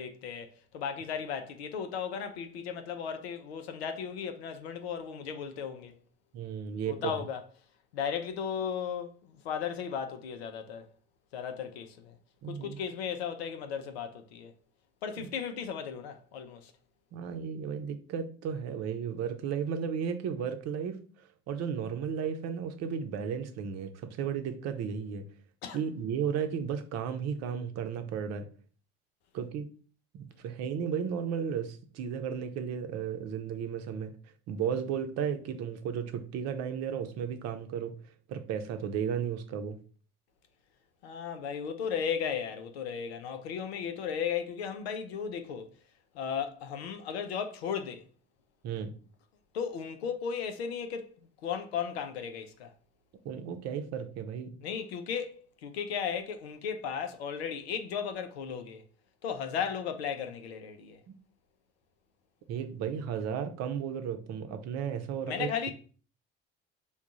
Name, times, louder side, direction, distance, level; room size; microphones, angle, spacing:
voice 1, 0.0-6.0 6.8-7.4 7.9-10.9 11.3-12.2 12.5-14.5 15.0-16.7 25.6-25.8 41.0-45.7 46.1-48.1 49.5-52.7 54.6-58.8 59.2-61.0 65.3-65.7, left 7 dB, 85° left, 0.6 m, -35 dB
voice 2, 6.3-7.1 12.4-12.8 17.1-21.0 21.5-25.3 25.7-28.5 29.3-29.7 30.1-34.2 34.5-38.0 38.3-39.8 48.6-48.9 53.2-54.6 61.1-61.2 62.5-65.5, right 7 dB, 55° right, 0.7 m, -34 dB
3.5 x 2.3 x 3.8 m
hypercardioid pair, 65°, 31 cm